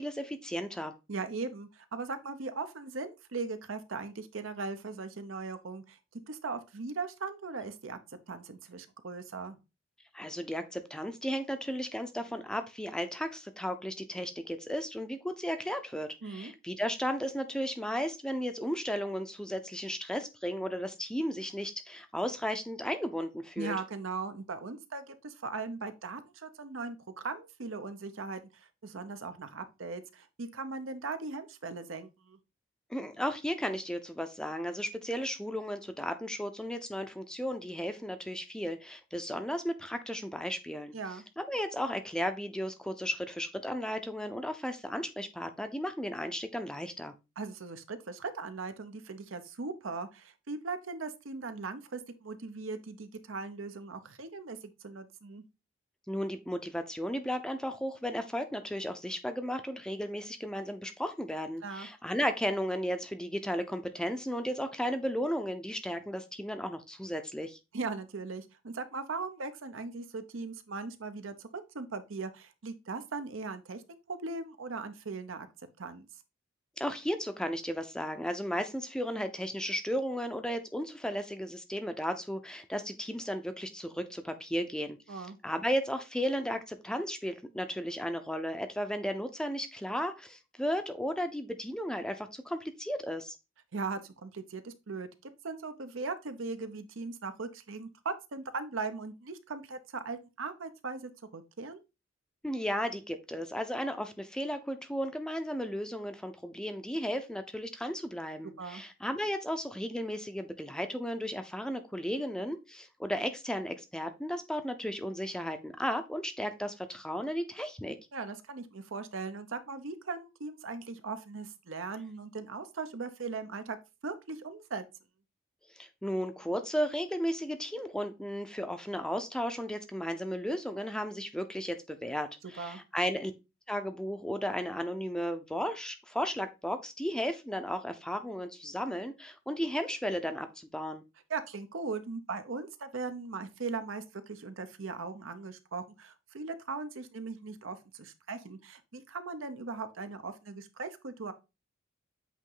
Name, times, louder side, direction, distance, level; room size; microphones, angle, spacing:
voice 1, 0.0-0.9 10.1-23.7 32.9-40.9 41.4-47.1 56.1-67.6 76.8-93.4 102.4-118.0 125.8-133.3 133.7-141.0, equal, 5° left, 0.5 m, -34 dB
voice 2, 1.1-8.0 8.3-9.6 16.2-16.5 23.6-32.4 40.9-41.2 47.4-55.4 61.6-61.9 67.7-73.8 74.1-75.5 75.8-76.1 85.1-85.4 93.7-101.8 108.4-108.8 118.1-123.8 124.0-124.8 132.6-132.8 141.3-151.3, right 4 dB, 75° right, 0.8 m, -39 dB
8.2 x 3.1 x 3.7 m
head